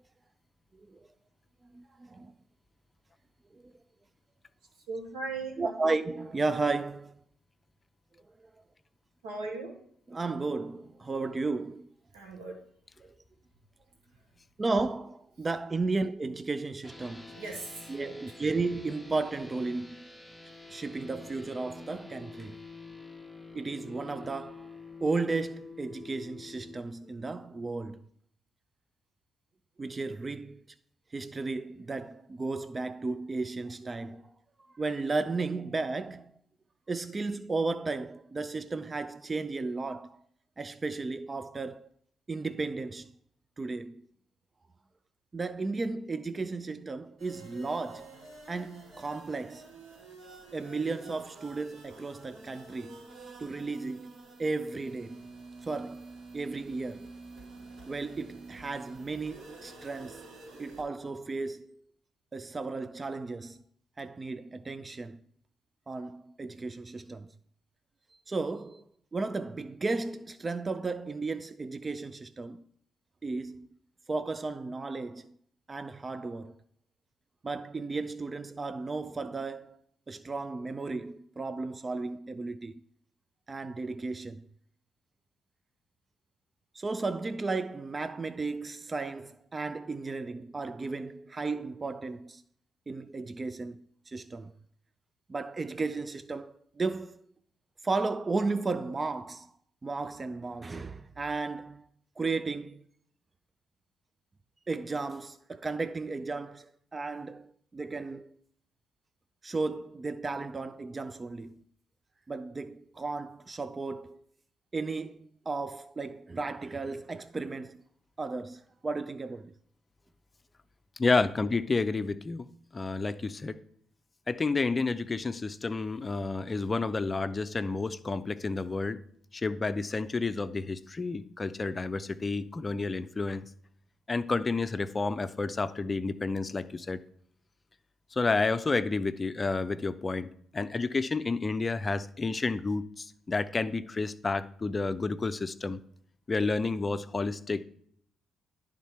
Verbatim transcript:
So, hi, Hi. Yeah, hi. how are you? I'm good. How about you? I'm good. No, the Indian education system Yes. play a very important role in shaping the future of the country. It is one of the oldest education systems in the world, which a rich history that goes back to ancient time. When learning back skills over time, the system has changed a lot, especially after independence today. The Indian education system is large and complex. A millions of students across the country to release it every day, sorry, every year. While it has many strengths, it also faces uh, several challenges that need attention on education systems. So, one of the biggest strength of the Indian education system is focus on knowledge and hard work. But Indian students are known for the strong memory, problem solving ability, and dedication. So, subjects like mathematics, science, and engineering are given high importance in education system. But education system they f- follow only for marks, marks and marks, and creating exams, uh, conducting exams, and they can show their talent on exams only, but they can't support any of like practicals, experiments, others. What do you think about this? Yeah, completely agree with you. Uh, like you said, I think the Indian education system uh, is one of the largest and most complex in the world, shaped by the centuries of the history, cultural diversity, colonial influence, and continuous reform efforts after the independence, like you said. So I also agree with you uh, with your point. And education in India has ancient roots that can be traced back to the Gurukul system, where learning was holistic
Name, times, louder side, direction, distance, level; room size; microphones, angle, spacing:
voice 1, 1.7-2.3 3.5-3.6 5.6-7.1 10.1-11.9 13.0-13.1 14.6-17.3 17.9-20.0 20.7-22.6 23.5-24.7 25.0-28.0 29.8-30.6 31.1-34.3 34.6-36.3 36.9-40.2 40.6-41.9 42.3-43.1 43.6-44.0 45.3-48.2 48.5-49.7 50.5-53.0 53.4-55.2 55.6-57.1 57.9-60.3 60.6-61.8 62.3-63.6 64.0-65.2 65.9-67.3 68.3-68.8 69.1-72.6 73.2-73.7 74.1-75.3 75.7-76.5 77.4-79.8 80.1-82.8 83.5-84.4 86.7-92.4 92.9-93.8 94.1-94.5 95.3-97.2 97.8-99.5 99.8-101.9 102.2-102.8 104.7-108.4 109.4-111.6 112.3-114.2 114.7-117.8 118.2-119.5, right 3 dB, 30° right, 0.4 m, -34 dB
voice 2, 4.9-5.7 9.2-9.8 12.1-12.6 17.3-18.1, right 3 dB, 85° right, 1.8 m, -38 dB
sound 1, 16.8-26.8, left 4 dB, ahead, 1.0 m, -48 dB
sound 2, 47.2-60.8, right 3 dB, 65° right, 2.0 m, -49 dB
voice 3, 121.0-122.5 122.7-123.6 124.3-129.0 129.3-133.4 134.1-137.0 138.1-140.3 140.5-145.8 146.3-147.6, left 3 dB, 35° left, 0.5 m, -30 dB
10.5 x 3.6 x 4.3 m
hypercardioid pair, 55°, 0 cm